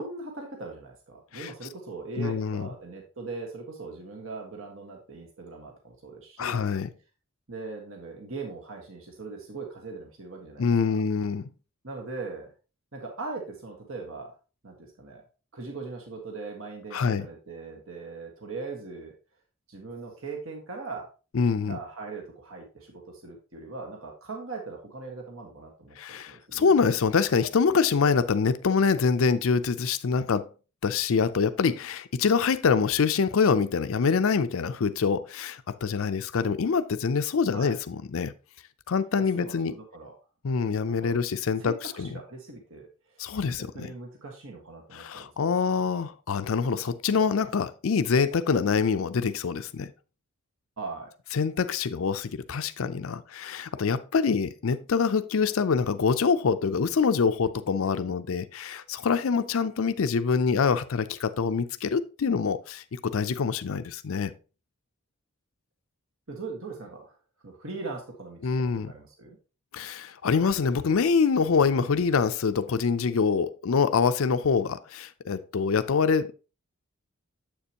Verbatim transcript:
ろんな働き方あるじゃないですか。で、今それこそ う エーアイ とかん。でネットでそれこそ自分がブランドになってインスタグラマーとかもそうですし、はい。で、なんかゲームを配信してそれですごい稼いでる人いるわけじゃなうーいですか。ん。なので、なんかあえてその例えば、なんていうんですかね、くじごじの仕事で満員電車はい。で行かれて、で、とりあえず自分の経験から、うんうん。あ、入れるとこ入って仕事するっていうよりは、なんか考えたら他のやり方もあるのかなと思ったりするんですけど、そうなんですよ。確かに一昔前だったらネットもね、全然充実してなかったし、あとやっぱり一度入ったらもう終身雇用みたいな、辞めれないみたいな風潮あったじゃないですか。でも今って全然そうじゃないではい。すもんね。簡単いや、そうなんですよ。に別に、だから、うん、辞めれるし、選選択肢も。択肢がありすぎて、そうですよね。逆に難しいのかなと思ったりするんですけど。ああ、あ、なるほど。そっちのなんかいい贅沢な悩みも出てきそうですね。はい。選択肢が多すぎる、確かにな。あとやっぱりネットが普及した分、なんか誤情報というか、嘘の情報とかもあるので、そこら辺もちゃんと見て自分に合う働き方を見つけるっていうのも一個大事かもしれないですね。で、どうどうですか？なんか、そのフリーランスとかの道うとかも興味あん。ります？ありますね。僕メインの方は今フリーランスと個人事業の合わせの方が、えっと、雇われ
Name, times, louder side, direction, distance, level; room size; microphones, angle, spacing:
voice 1, 0.0-6.7 7.5-11.0 11.8-12.5 12.9-14.3 14.6-15.2 15.5-19.1 19.7-21.1 21.6-26.7 37.5-37.8 39.3-40.1 40.9-41.2 41.6-43.4 43.7-45.3 50.8-51.1 66.3-67.1 67.4-69.4, right 3 dB, 65° right, 1.5 m, -40 dB
voice 2, 2.2-2.7 6.4-6.9 10.6-11.5 16.9-17.3 21.3-21.8 26.0-30.5 30.8-38.3 38.9-39.7 40.4-42.1 43.2-43.9 44.9-49.9 51.3-64.3 68.4-68.9 69.7-76.3, left 5 dB, 70° left, 0.5 m, -25 dB
7.6 x 6.8 x 2.9 m
head